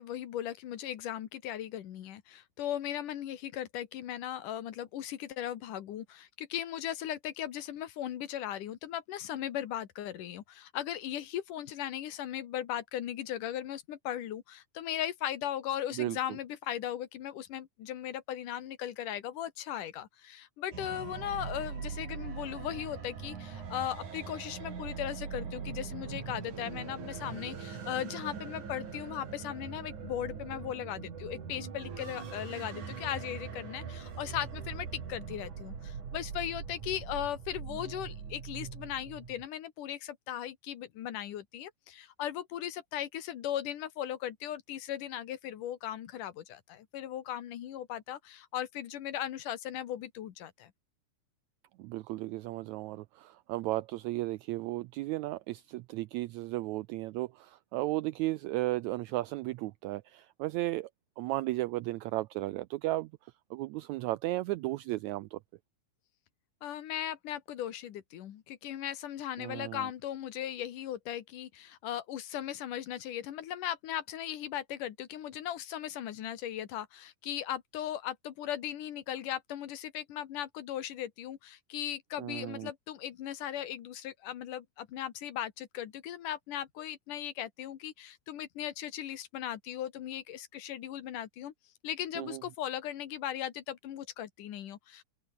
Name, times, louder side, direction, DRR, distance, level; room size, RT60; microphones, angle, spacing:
voice 1, 0.0-50.7 66.6-91.5 91.8-95.0, left 11 dB, 75° left, 3.0 m, -38 dB
sound 1, 20.7-39.5, right 6 dB, 65° right, 4.9 m, -42 dB
voice 2, 51.8-60.9 61.2-63.1 63.5-65.4 69.4-69.9 82.2-82.7 92.2-92.4, right 18 dB, 85° right, 1.6 m, -34 dB
open air
omnidirectional pair, 3.8 m